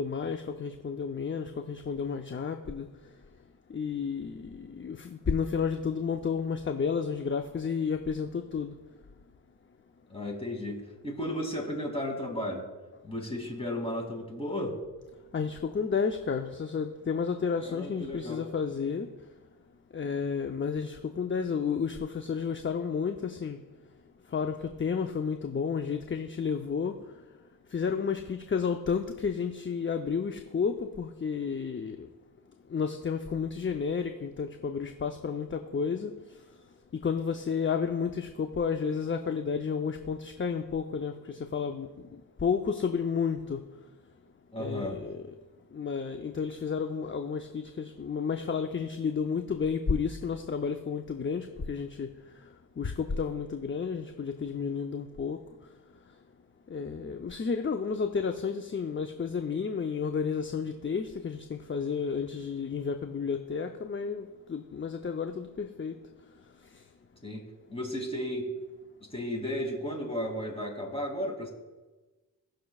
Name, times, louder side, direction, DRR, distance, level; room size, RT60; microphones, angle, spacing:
voice 1, 0.0-2.9 3.7-8.7 15.3-19.1 19.9-23.6 24.3-26.9 27.7-32.1 32.7-36.1 36.9-41.9 42.4-43.6 44.6-45.2 45.7-52.1 52.8-55.4 56.7-65.9, left 6 dB, 35° left, 6 dB, 0.7 m, -31 dB
voice 2, 10.1-12.7 13.0-14.8 17.6-18.5 44.5-45.0 67.2-68.5 69.1-71.5, left 1 dB, 15° left, 1 dB, 2.5 m, -34 dB
18.5 x 6.4 x 2.4 m, 1.2 s
cardioid pair, 60°, 36 cm